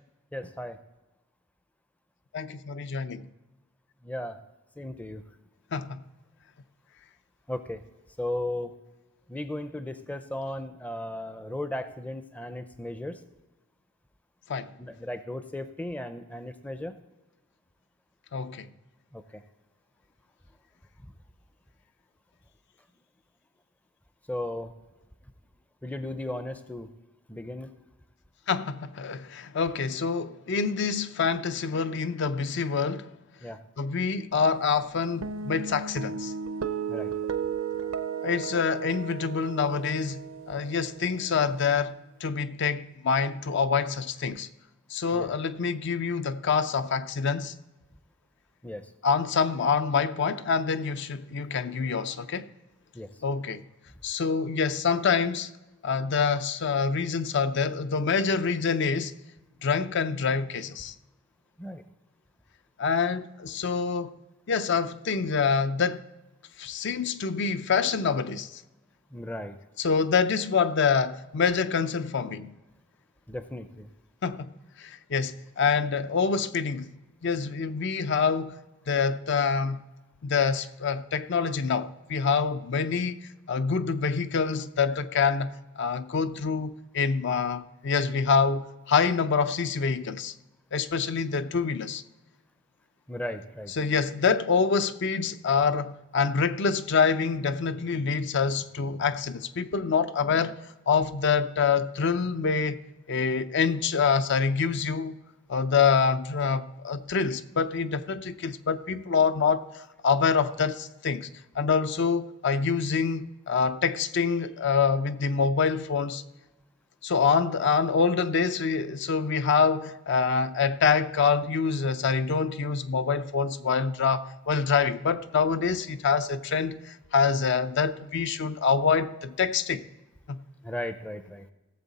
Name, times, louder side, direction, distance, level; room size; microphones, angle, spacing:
voice 1, 0.3-0.8 4.0-4.4 4.8-5.2 7.5-7.8 8.2-8.7 9.3-13.2 14.8-17.0 19.1-19.4 24.3-24.7 25.8-26.9 27.3-27.7 33.4-33.6 36.9-37.1 45.1-45.3 48.6-48.8 52.9-53.1 61.6-61.8 69.1-69.6 73.3-73.9 93.1-93.7 130.6-131.5, left 1 dB, 5° left, 0.5 m, -35 dB
voice 2, 2.3-3.2 5.7-6.0 14.5-14.7 18.3-18.7 28.5-33.1 33.8-36.3 38.2-44.5 44.9-47.5 49.0-52.5 53.2-53.6 54.0-55.5 55.8-59.1 59.6-60.9 62.8-64.2 64.5-66.0 66.6-68.6 69.8-72.5 74.2-74.5 74.8-76.9 77.2-78.5 78.9-79.8 80.2-83.2 83.5-90.3 90.7-92.0 93.7-100.5 100.9-102.8 103.1-105.2 105.5-111.3 111.6-116.2 117.0-129.8 130.3-130.4, left 5 dB, 55° left, 0.5 m, -26 dB
sound 1, 35.2-41.8, right 6 dB, 70° right, 0.6 m, -35 dB
16.5 x 7.1 x 4.1 m
head